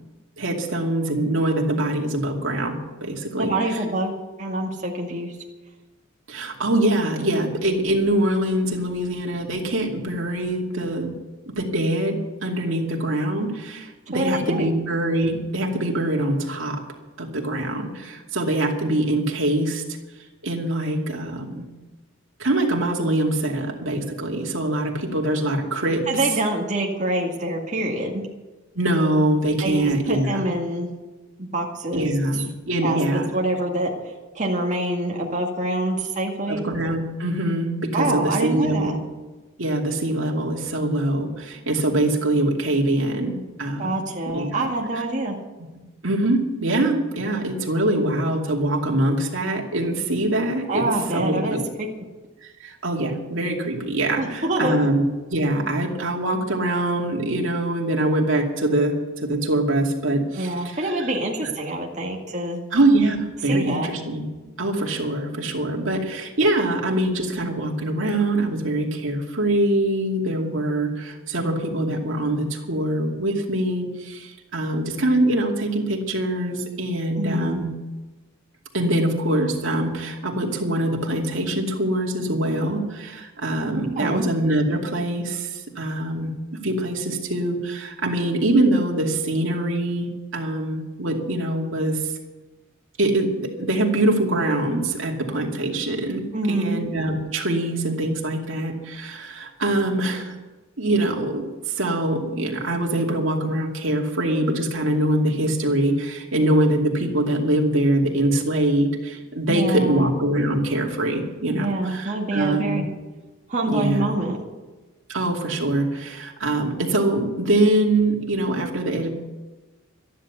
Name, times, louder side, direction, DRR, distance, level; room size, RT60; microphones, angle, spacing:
voice 1, 0.4-3.5 6.3-11.1 11.5-16.8 17.2-20.0 20.4-21.6 22.4-26.0 28.7-30.4 31.9-33.3 36.5-39.0 39.6-43.9 44.3-44.5 44.9-45.0 46.0-50.8 51.1-51.6 52.6-55.0 55.3-60.9 61.4-61.5 62.7-64.3 64.6-77.7 78.7-92.1 93.0-100.3 100.8-112.8 113.7-114.1 115.1-119.1, right 1 dB, 65° right, -1 dB, 2.6 m, -23 dB
voice 2, 3.4-4.1 4.4-5.4 14.1-14.7 26.1-28.2 29.6-29.8 30.1-30.9 31.4-32.4 32.8-33.9 34.3-36.6 37.9-39.0 43.8-45.3 50.7-51.9 54.2-54.7 60.3-62.7 63.5-63.9 77.2-77.6 83.7-84.3 96.3-96.8 109.5-110.1 111.5-112.9 113.5-114.4, right 1 dB, 35° right, -1 dB, 2.0 m, -26 dB
13.0 x 11.0 x 6.9 m, 1.2 s
head